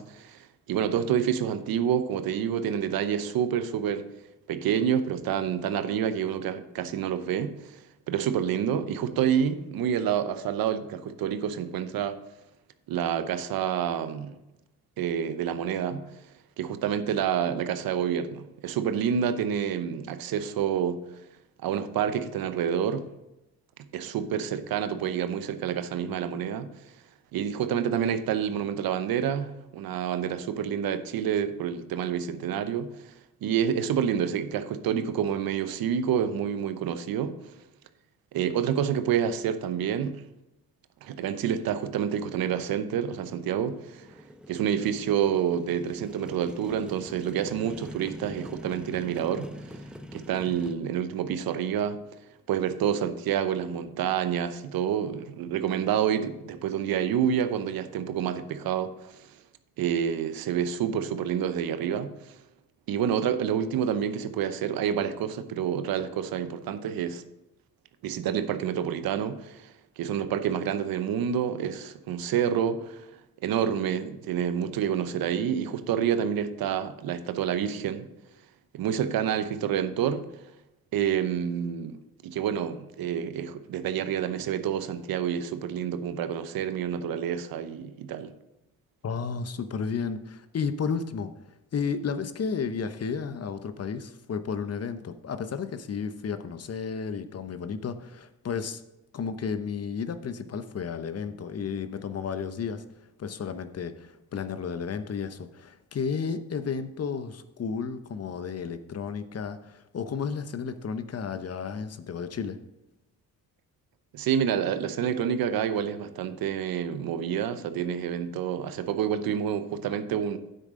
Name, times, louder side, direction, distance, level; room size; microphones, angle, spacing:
voice 1, 0.0-4.1 4.5-7.8 8.1-12.2 12.9-14.3 15.0-16.1 16.6-21.0 21.6-23.1 23.9-26.7 27.3-33.1 33.4-37.4 38.3-40.2 41.0-44.1 44.5-49.5 50.1-52.0 52.5-59.3 59.8-62.4 62.9-67.2 68.0-73.1 73.4-78.1 78.7-80.3 80.9-82.0 82.2-88.3 114.1-120.4, right 8 dB, 75° right, 0.8 m, -28 dB
Motorcycle, 41.5-50.8, equal, ahead, 0.8 m, -44 dB
voice 2, 89.0-91.3 91.7-98.8 99.1-102.8 103.2-112.6, left 6 dB, 45° left, 0.8 m, -32 dB
9.3 x 8.1 x 3.7 m
cardioid pair, 75°, 36 cm